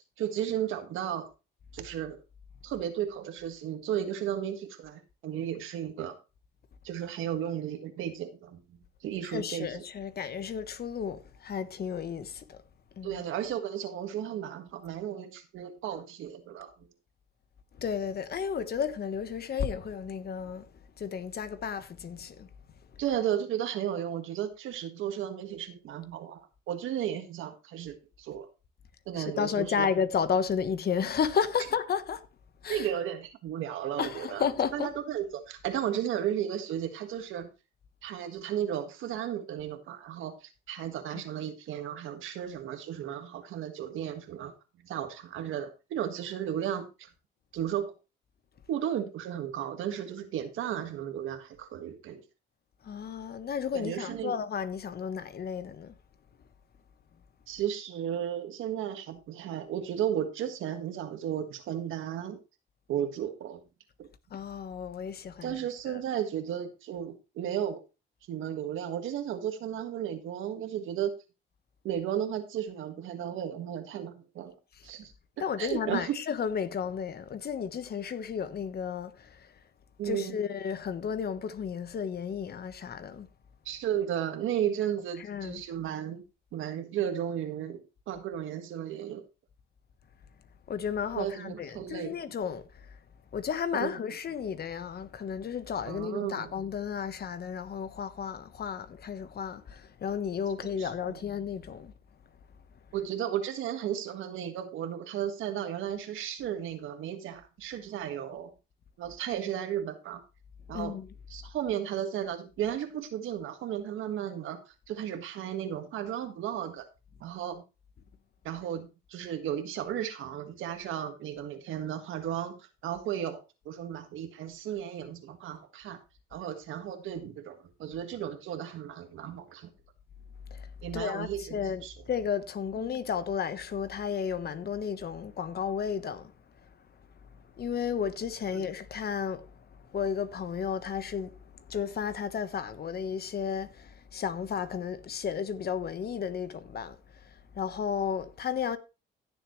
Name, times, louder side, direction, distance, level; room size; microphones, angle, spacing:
voice 1, 0.2-1.3 1.7-2.2 2.6-6.1 6.8-9.8 13.0-16.7 23.0-26.4 26.7-28.5 29.1-29.9 32.7-34.4 34.7-37.5 38.0-40.3 40.7-44.5 44.8-47.1 47.5-47.9 48.7-52.2 53.7-54.4 57.5-62.4 62.9-63.6 64.0-64.1 65.4-67.8 68.3-71.1 71.8-74.5 74.8-75.1 75.4-76.2 80.0-80.4 83.6-86.2 86.5-89.2 91.1-92.2 93.8-93.9 95.9-96.5 100.6-101.2 102.9-108.5 109.0-110.2 110.7-110.9 111.3-114.6 114.9-116.9 117.2-117.6 118.4-126.0 126.3-129.7 130.8-131.9 138.5-138.6, right 10 dB, 85° right, 1.8 m, -34 dB
voice 2, 9.2-12.6 13.0-13.2 17.8-20.7 21.0-22.5 29.2-32.2 32.6-32.9 34.0-34.9 41.1-41.2 52.8-55.9 64.3-65.6 65.9-66.0 75.4-79.4 80.0-83.3 85.2-85.6 90.7-92.6 93.3-101.9 110.7-111.1 130.5-130.7 130.9-136.3 137.6-139.4 139.9-141.3 141.7-147.0 147.5-148.8, left 7 dB, 55° left, 1.2 m, -33 dB
15.5 x 7.3 x 3.2 m
cardioid pair, 90°, 20 cm